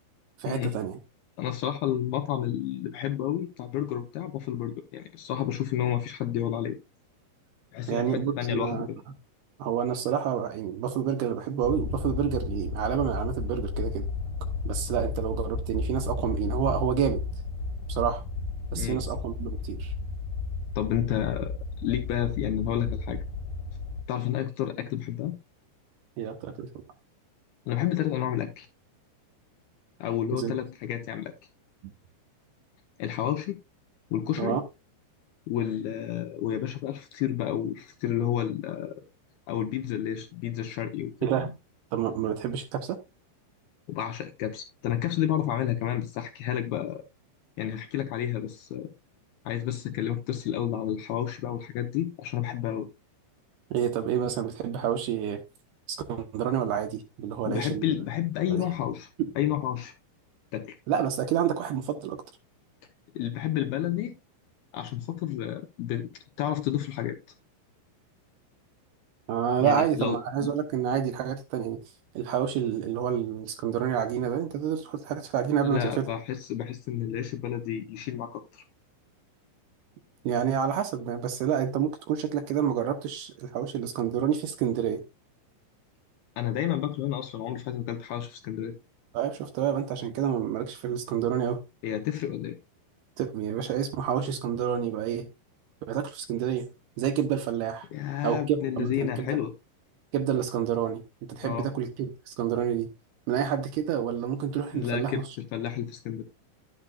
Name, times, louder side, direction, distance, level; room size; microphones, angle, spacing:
voice 1, 0.4-1.0 7.9-8.9 9.6-14.1 14.7-17.2 17.9-18.2 18.7-19.9 26.2-26.7 30.3-30.6 34.4-34.6 41.2-41.5 41.9-43.0 53.7-55.4 55.9-58.0 58.5-58.6 59.2-59.3 60.9-62.2 69.3-71.8 72.2-76.1 80.2-85.0 89.1-91.6 93.2-95.3 95.9-96.7 97.0-97.9 98.2-99.4 100.1-101.0 101.3-102.9 103.3-105.2, right 9 dB, 70° right, 2.6 m, -28 dB
voice 2, 1.4-6.8 7.7-9.0 18.7-19.0 20.8-23.2 24.1-25.4 27.7-28.7 30.0-31.3 33.0-33.6 34.1-34.6 35.5-39.0 39.5-41.1 43.9-47.0 47.6-48.9 49.5-52.9 57.4-59.1 59.4-59.9 60.5-60.8 63.1-64.1 64.7-66.1 66.4-67.2 69.6-70.5 75.6-78.6 86.4-88.8 91.8-92.6 97.9-99.5 101.4-101.7 104.7-106.2, left 11 dB, 75° left, 2.4 m, -30 dB
sound 1, 11.6-24.0, left 3 dB, 55° left, 2.3 m, -33 dB
11.5 x 8.6 x 2.4 m
omnidirectional pair, 5.3 m